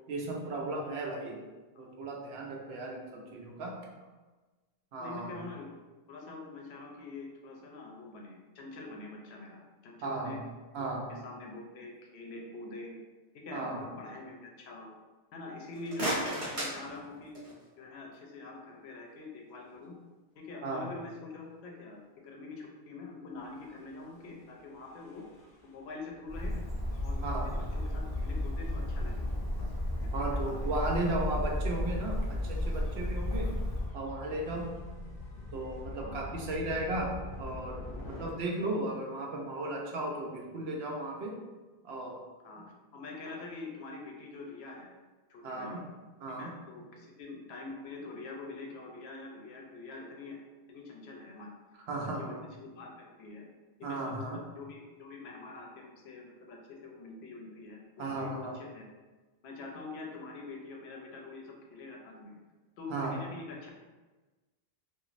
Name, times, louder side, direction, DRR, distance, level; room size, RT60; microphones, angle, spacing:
voice 1, 0.1-1.4 1.8-3.7 4.9-5.3 10.0-10.4 10.7-11.0 13.5-13.8 20.6-20.8 27.2-27.5 30.1-33.5 33.9-34.6 35.5-37.1 37.4-41.3 41.8-42.2 45.4-45.8 46.2-46.5 51.9-52.4 53.8-54.4 58.0-58.5 62.9-63.2, right 2 dB, 80° right, -1 dB, 0.8 m, -35 dB
voice 2, 5.0-5.8 6.1-10.4 10.8-12.9 13.3-14.9 15.3-17.4 17.8-19.9 20.4-25.2 25.6-26.6 27.0-29.3 29.6-30.7 33.4-33.5 34.4-34.7 35.9-36.3 42.4-42.6 42.9-44.9 45.3-45.8 46.4-50.4 50.7-51.5 51.9-53.5 53.8-58.8 59.4-62.4 62.8-63.7, left 3 dB, 85° left, 0 dB, 0.9 m, -45 dB
sound 1, 15.6-17.7, right 1 dB, 35° right, 0.8 m, -35 dB
Gull seagull / Waves surf / Siren, 23.6-38.3, left 3 dB, 60° left, 0.7 m, -47 dB
Bird, 26.3-33.9, left 1 dB, 25° left, 0.7 m, -33 dB
2.9 x 2.4 x 2.5 m, 1.2 s
omnidirectional pair, 1.1 m